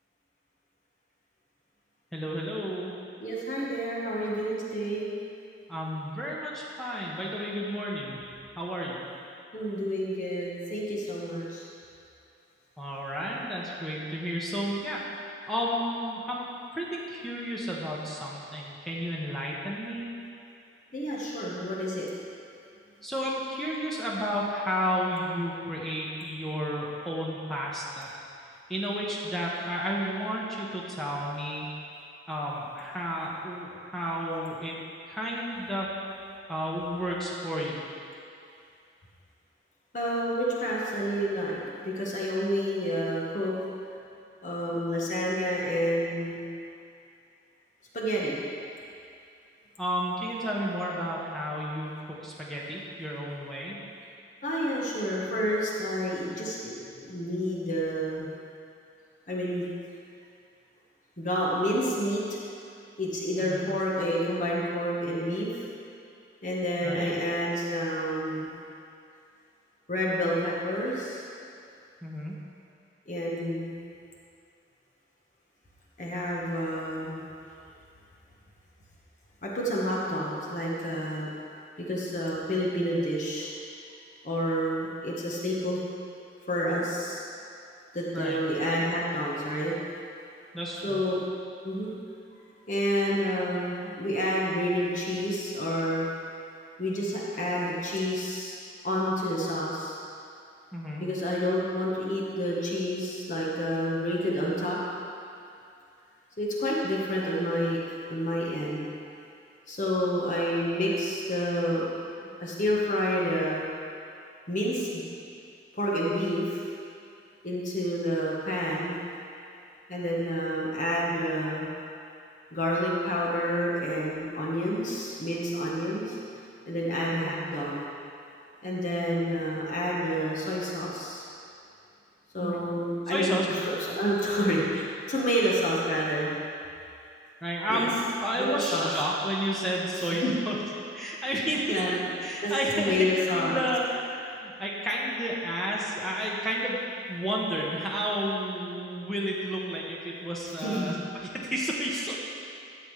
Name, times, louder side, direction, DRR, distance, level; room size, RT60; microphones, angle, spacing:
voice 1, 2.1-2.9 5.7-8.2 8.6-9.0 12.8-15.0 15.5-20.1 23.0-28.1 28.7-31.7 32.3-34.8 35.1-35.9 36.5-37.9 49.8-53.8 63.4-63.7 66.8-67.1 72.0-72.3 88.1-88.4 90.5-91.0 100.7-101.0 127.1-127.4 132.4-132.6 133.1-133.4 137.4-140.6 140.9-141.8 142.2-146.8 147.1-152.1, equal, ahead, -5 dB, 1.1 m, -32 dB
voice 2, 3.2-5.1 9.5-11.7 20.9-22.1 39.9-41.6 41.8-43.6 44.4-46.5 47.9-48.4 54.4-58.3 59.3-59.6 61.2-62.2 63.0-65.5 66.4-68.6 69.9-71.2 73.1-73.7 76.0-77.2 79.4-81.3 81.8-83.5 84.2-85.8 86.5-87.2 87.9-89.7 90.8-91.2 91.6-91.9 92.7-96.1 96.8-98.5 98.8-100.0 101.0-104.8 106.4-107.8 108.1-108.9 109.7-111.9 112.2-113.7 114.5-115.0 115.7-116.7 117.4-119.0 119.9-121.7 122.5-126.2 126.6-127.8 128.6-131.2 132.3-136.3 137.7-137.9 138.4-138.5 138.7-138.9 140.2-140.3 141.7-142.1 142.4-143.6 150.6-150.9, equal, 45° left, -4 dB, 1.2 m, -29 dB
12.0 x 7.2 x 3.2 m, 2.5 s
head